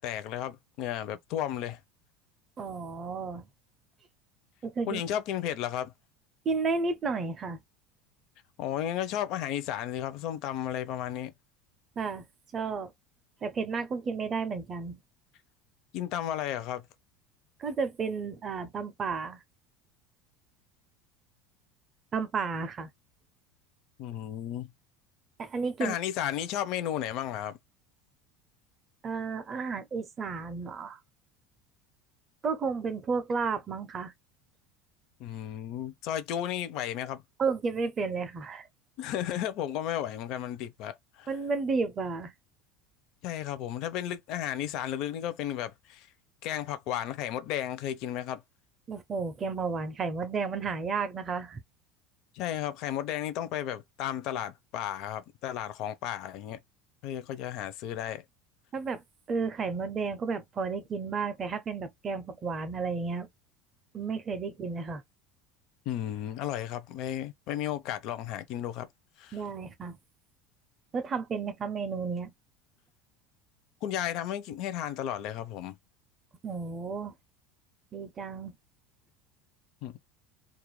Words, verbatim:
แตกเลยครับเนี่ยแบบท่วมเลยอ๋อก็คือกินคุณหญิงชอบกินเผ็ดเหรอครับกินได้นิดหน่อยค่ะโอ้ยงั้นก็ชอบอาหารอีสานสิครับส้มตำอะไรประมาณนี้ค่ะชอบแต่เผ็ดมากก็กินไม่ได้เหมือนกันกินตำอะไรอะครับก็จะเป็นอ่าตำป่าตำป่าค่ะอืมแต่อันนี้กินอาหารอีสานนี้ชอบเมนูไหนบ้างอะครับอ่าอาหารอีสานเหรอก็คงเป็นพวกลาบมั้งคะอืมซอยจูนี่ไหวไหมครับ เออกินไม่เป็นเลยค่ะ ผมก็ไม่ไหวเหมือนกันมันดิบอะมันมันดิบอ่ะใช่ครับผมถ้าเป็นลึกอาหารอีสานลึกๆนี่ก็เป็นแบบแกงผักหวานไข่มดแดงเคยกินไหมครับโอ้โหแกงเผาหวานไข่มดแดงมันหายากนะคะใช่ครับไข่มดแดงนี่ต้องไปแบบตามตลาดป่าครับตลาดของป่าอย่างเงี้ยเพื่อเขาจะหาซื้อได้ถ้าแบบเออไข่มดแดงก็แบบพอได้กินบ้างแต่ถ้าเป็นแบบแกงผักหวานอะไรอย่างเงี้ยไม่เคยได้กินเลยค่ะอืมอร่อยครับไม่ไม่มีโอกาสลองหากินดูครับได้ค่ะแล้วทำเป็นไหมคะเมนูเนี้ยคุณยายทำให้กินให้ทานตลอดเลยครับผมโหดีจังอืม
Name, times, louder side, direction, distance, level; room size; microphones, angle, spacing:
voice 1, 0.0-1.8 4.9-5.9 8.6-11.3 15.9-16.8 24.0-24.7 25.8-27.6 35.2-37.2 39.0-41.3 43.2-46.1 46.4-48.4 52.3-56.6 57.0-58.2 65.9-68.9 69.2-69.4 73.8-75.8 79.8-80.0, left 11 dB, 45° left, 0.5 m, -33 dB
voice 2, 2.6-3.4 4.6-5.0 6.5-7.6 12.0-12.3 12.5-12.9 13.4-15.0 17.6-19.4 22.1-22.9 25.4-25.9 29.0-31.0 32.4-34.1 37.4-38.7 41.3-42.3 48.9-51.6 58.7-63.3 63.9-65.0 69.3-70.0 70.9-72.3 76.4-77.1 77.9-78.6, right 4 dB, 20° right, 0.5 m, -32 dB
2.3 x 2.1 x 3.0 m
cardioid pair, 165°, 0 cm